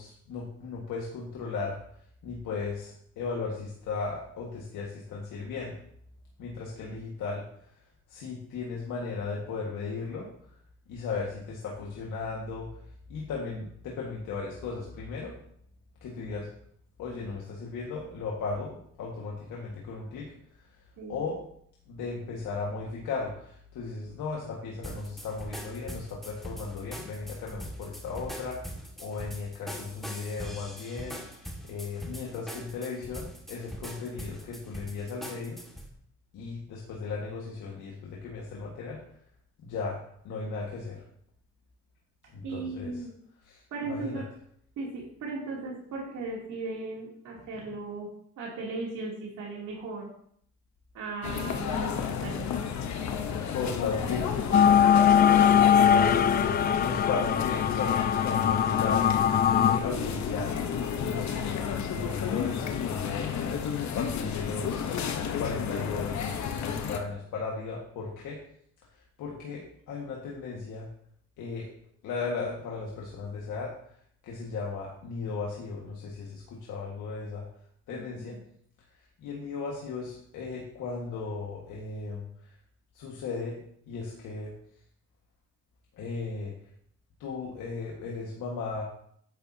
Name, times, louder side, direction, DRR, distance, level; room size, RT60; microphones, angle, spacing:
voice 1, 0.0-1.8 2.2-5.8 6.4-7.5 8.1-10.3 10.9-12.8 13.1-15.4 16.0-16.5 17.0-20.6 21.1-21.4 21.9-35.7 36.3-39.0 39.6-41.0 42.3-43.0 43.4-44.2 53.2-54.5 55.1-56.2 56.8-59.1 59.6-60.5 61.0-63.5 64.0-64.8 65.3-68.4 68.9-70.9 71.4-71.7 72.0-73.7 74.2-77.5 77.9-78.4 79.2-82.5 82.9-83.6 83.9-84.5 86.0-86.5 87.2-88.8, left 4 dB, 85° left, -3 dB, 1.8 m, -36 dB
sound 1, 24.8-35.9, equal, ahead, 2.0 m, -42 dB
voice 2, 42.4-43.1 43.7-44.2 44.8-48.1 48.4-50.1 50.9-52.5 77.9-78.4, right 3 dB, 80° right, -4 dB, 3.0 m, -37 dB
Passing crowd in Latin Quarter of Paris, 51.2-67.0, left 7 dB, 65° left, 1.0 m, -31 dB
sound 2, 54.5-59.8, left 8 dB, 30° left, 0.4 m, -21 dB
10.0 x 8.6 x 2.8 m, 0.65 s
cardioid pair, 90°, 30 cm